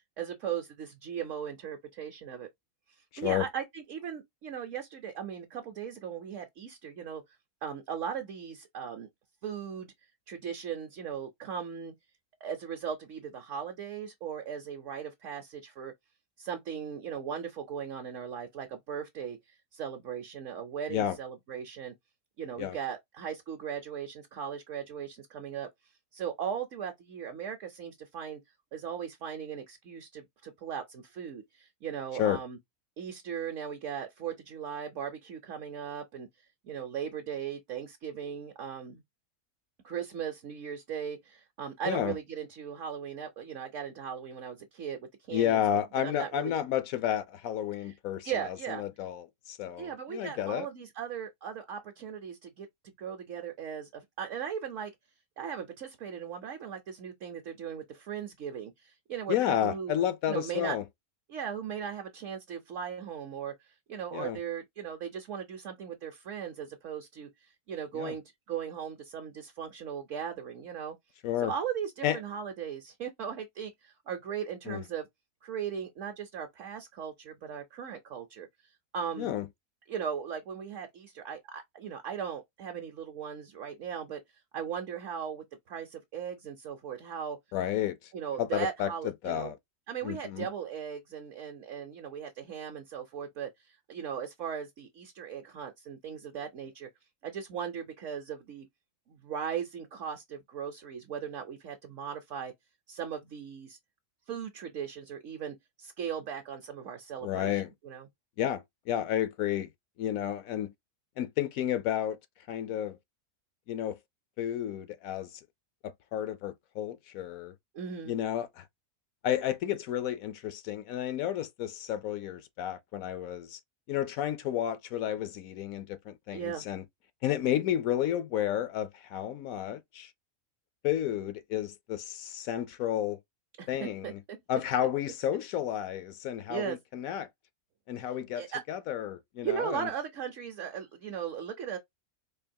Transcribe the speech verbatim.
as opposed to this G-M-O interpretation of it. But yeah, Sure. I I think even, you know, yesterday I mean, a couple days ago when we had Easter, you know, um, a lot of these, um, food traditions, you know, come as a result of either the holidays or as a rite of passage for something, you know, wonderful going on in our life, like a birthday celebration, a wedding Yeah. celebration. You know, we've Yeah. got high school graduations, college graduations coming up. So all throughout the year, America seems to find is always finding an excuse to to pull out some food. You know, Sure. um, Easter, now we got fourth of July barbecue coming up and, you know, Labor Day, Thanksgiving, um, Christmas, New Year's Day. Um, I don't Yeah. really get into Halloween that you know, I got into Halloween when I was a kid with the candy and stuff, Yeah, but I'm I'm not not I'm really not much of a Halloween person Yeah, as an yeah. adult, Yeah, so but we yeah, I got get all it. of these other other opportunities to get to go together as a f uh, and I even like I haven't participated in one, but I even like this new thing that they're doing with the Friendsgiving, you know, where people Yeah, I who, love you that know, as may not well. yeah, who may not have a chance to fly home or, you know, or Yeah. they're, you know, they just wanna do something with their friends as opposed to, you know, Yeah. going t going home to some dysfunctional gathering, you know? So Sure. all of these A different holidays, you know, I think are great in Yeah. terms of creating not just our past culture, but our current culture. Um, Yeah. you know, like when we had Easter, I I you know, I don't have any little ones right now, but I wonder how with the price of eggs and so forth, how, Right. you know, How that that hol affected you know, that. I mean, we had Mhm. devil eggs and and and, you know, we had the ham and so forth, but, you know, as far as the Easter egg hunts and things of that nature, I just wonder because of the rising cost of groceries, whether or not we've had to modify some of these food traditions or even scale back on some of our Right. celebration, you know? Yeah, yeah, I agree, you know, and and thinking about kind of, you know, food as a part of our culture, you Mhm. know, I I think it's really interesting, and I noticed this several years back when I was, you know, trying to watch what I was eating and different Yeah. things, and and it made me really aware of how much food is the central thing of how we socialize and how we Yes. connect and how we Eh, get uh together, you You know, know, a lot of and other countries, uh, uh, you know, look at us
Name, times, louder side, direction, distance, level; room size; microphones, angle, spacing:
voice 1, 0.2-2.5 3.2-7.2 7.6-9.1 9.4-9.9 10.3-11.9 12.4-15.9 16.4-19.4 19.7-21.9 22.4-25.7 26.1-28.4 28.7-32.6 33.0-36.3 36.6-39.0 39.8-45.6 46.0-46.5 47.9-48.0 48.2-48.8 49.8-54.9 55.4-59.9 60.3-60.8 61.3-70.9 71.4-75.1 75.4-78.5 78.9-79.3 79.9-84.2 84.5-87.4 88.1-89.5 89.9-96.9 97.2-98.7 99.1-102.5 102.9-103.8 104.3-108.1 117.7-118.2 126.3-126.6 133.6-134.4 136.5-136.8 138.0-138.1 138.4-138.6 139.4-141.8, right 8 dB, 60° right, 1.1 m, -38 dB
voice 2, 41.8-42.1 45.3-50.7 59.3-60.8 64.1-64.4 67.9-68.1 71.2-71.5 72.0-72.2 74.7-74.8 79.2-79.5 87.5-88.1 88.4-88.9 89.2-89.6 90.0-90.5 107.2-107.7 108.4-109.7 110.0-110.7 111.2-112.2 112.5-113.0 113.7-114.0 114.4-115.3 115.8-117.5 118.1-118.7 119.2-123.6 123.9-126.8 127.2-130.1 130.8-133.2 133.7-134.2 134.5-137.3 137.9-139.9, left 11 dB, 70° left, 1.0 m, -31 dB
4.5 x 2.7 x 2.6 m
omnidirectional pair, 1.6 m